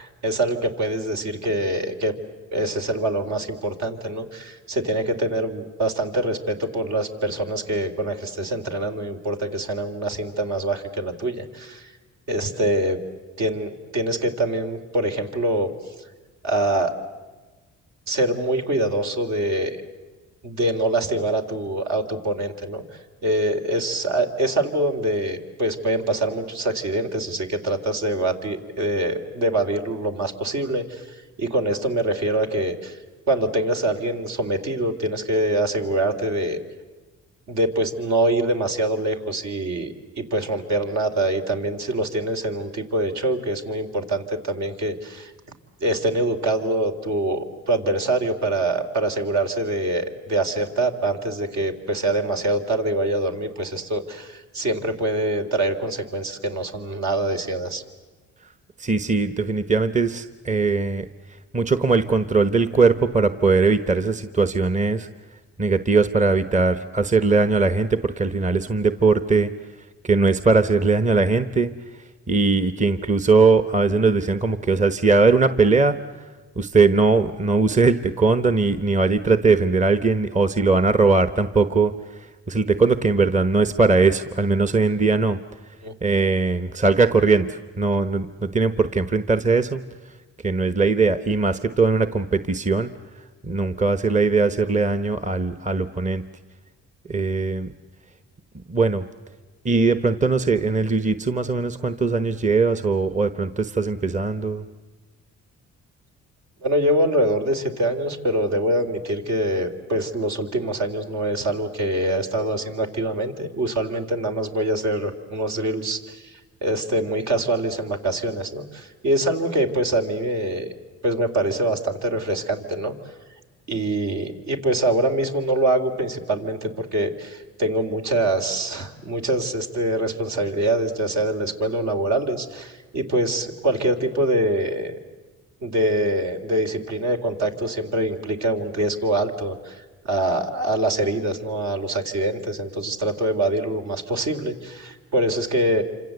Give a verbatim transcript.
es algo que puedes decir que, que ese es el valor más importante, ¿no? Se tiene que tener bastante respeto por las personas que, con las que estés entrenando, no importa que sean una cinta más baja que la tuya. Este, tien- tienes que también, por ejemplo, ah, ser muy cuidadoso de, de no lastimar a tu, a tu oponente, ¿no? Eh, es, a- es algo donde pues pueden pasar muchos accidentes, así que tratas de, bati- eh, de evadirlo lo más posible. Y con esto me refiero a que cuando tengas a alguien sometido, tienes que asegurarte de, de pues no ir demasiado lejos y, y pues romper nada. Y también si los tienes en un tipo de choke, es muy importante también que estén educado tu, tu adversario para, para asegurarse de, de hacer tap antes de que pues sea demasiado tarde y vaya a dormir, pues esto siempre puede traer consecuencias que no son nada deseadas. Sí, sí, definitivamente es eh, mucho como el control del cuerpo para poder evitar esas situaciones negativas, para evitar hacerle daño a la gente, porque al final es un deporte que no es para hacerle daño a la gente y que incluso a veces nos decían como que, o sea, si va a haber una pelea, usted no, no use el taekwondo ni, ni vaya y trate de defender a alguien, o si lo van a robar tampoco use el taekwondo, que en verdad no es para eso, al menos hoy en día no. Eh, salga corriendo. No, no, no tienen por qué enfrentarse a eso, que no es la idea. Y más que todo en una competición, nunca va a ser la idea hacerle daño al, al oponente. Eh, bueno, y de pronto no sé, en el jiu-jitsu más o menos cuántos años llevas o, o de pronto estás empezando. Bueno, llevo alrededor de siete años, pero debo de admitir que pues los últimos años no es algo que he estado haciendo activamente. Usualmente nada más voy a hacer unos drills este, muy casuales en vacaciones, ¿no? Y es algo que pues a mí me, pues me parece bastante refrescante, ¿no? Y, y pues ahora mismo no lo hago principalmente porque tengo muchas, muchas este, responsabilidades, ya sea de la escuela o laborales, y pues cualquier tipo de, de, de disciplina de contacto siempre implica un riesgo alto a, a las heridas, ¿no? A los accidentes, entonces trato de evadirlo lo más posible. Por eso es que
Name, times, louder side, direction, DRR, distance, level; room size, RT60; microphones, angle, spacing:
voice 1, 0.0-2.1 2.5-11.9 12.3-13.0 13.4-15.7 16.4-16.9 18.1-19.8 20.4-22.8 23.2-31.1 31.4-33.0 33.3-36.6 37.5-45.3 45.8-57.8 85.8-85.9 106.6-116.2 116.6-120.7 121.0-122.9 123.7-135.0 135.6-145.8, right 1 dB, 65° right, 5 dB, 3.3 m, -24 dB
voice 2, 58.8-61.1 61.5-65.1 65.6-69.5 70.0-71.7 72.3-76.0 76.6-81.9 82.5-85.4 86.0-89.8 90.4-92.9 93.4-96.2 97.1-97.7 98.7-99.0 99.6-104.6, right 4 dB, 25° right, 11 dB, 1.2 m, -20 dB
28.0 x 26.5 x 8.1 m, 1.3 s
cardioid pair, 90°, 30 cm